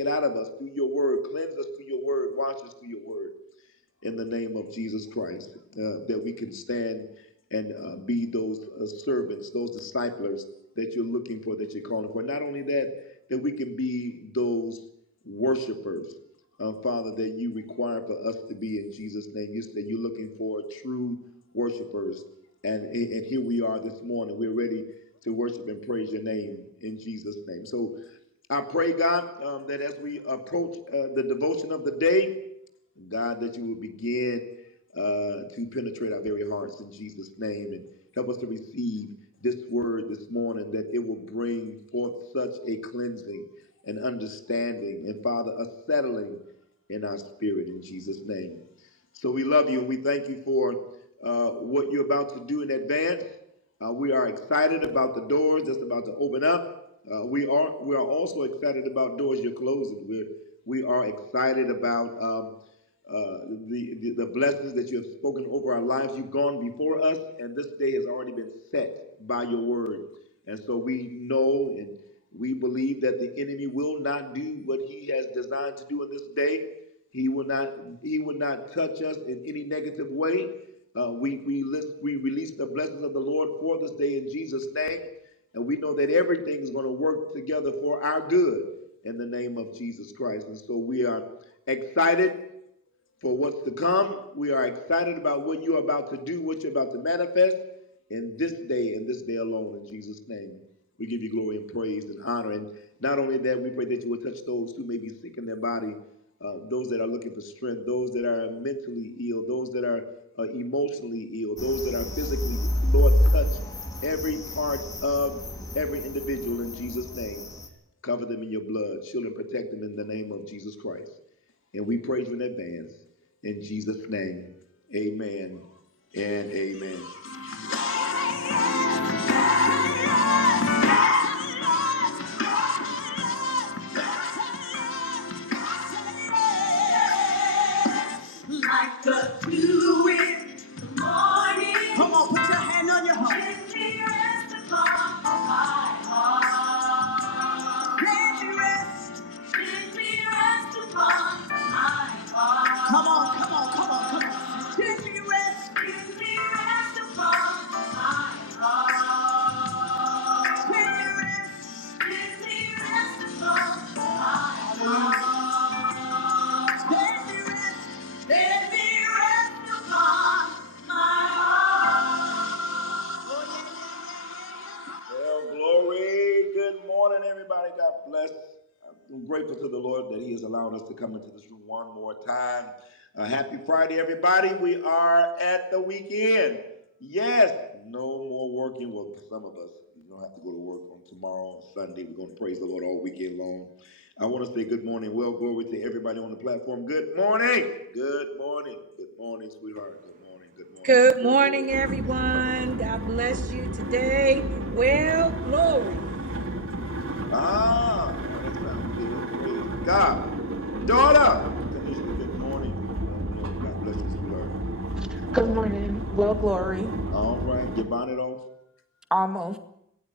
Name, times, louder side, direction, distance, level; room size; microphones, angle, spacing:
voice 1, 0.0-2.5 2.8-3.3 4.0-5.4 5.8-7.0 7.5-10.4 10.8-12.9 13.3-14.7 15.3-16.1 16.6-21.1 21.5-22.2 22.6-24.8 25.3-27.9 28.5-32.3 33.0-34.4 34.9-37.1 37.4-37.8 38.2-39.1 39.4-43.4 43.9-46.4 46.9-48.6 49.2-50.8 51.2-53.2 53.8-56.6 57.1-60.3 60.7-62.5 63.1-68.5 68.7-68.9 69.2-70.0 70.5-71.9 72.3-76.6 77.1-80.5 80.9-85.0 85.5-88.6 89.0-89.9 90.2-91.2 91.7-92.3 93.2-97.5 98.1-100.6 101.0-102.7 103.0-105.1 105.4-105.9 106.4-107.3 107.6-110.0 110.4-113.4 114.0-115.3 115.8-117.4 118.0-121.0 121.7-122.9 123.4-124.5 124.9-125.6 126.1-178.3 179.1-181.2 181.5-182.6 183.2-186.6 187.0-187.5 187.8-189.1 189.3-189.7 190.1-190.8 191.1-193.6 194.2-197.7 197.9-198.8 199.2-199.9 200.2-200.4 200.7-200.9 201.2-201.7 207.3-210.2 210.8-211.4 211.7-212.7 213.0-213.9 214.2-214.5 217.1-218.4, left 2 dB, 65° left, 2.7 m, -26 dB
sound 1, 111.6-117.7, left 1 dB, 15° left, 2.9 m, -27 dB
voice 2, 200.8-204.4 204.7-206.4, right 4 dB, 40° right, 1.1 m, -23 dB
sound 2, 201.7-217.8, right 1 dB, 75° right, 3.6 m, -31 dB
voice 3, 215.3-216.9 219.1-219.6, equal, 5° right, 1.9 m, -25 dB
18.0 x 18.0 x 9.4 m
head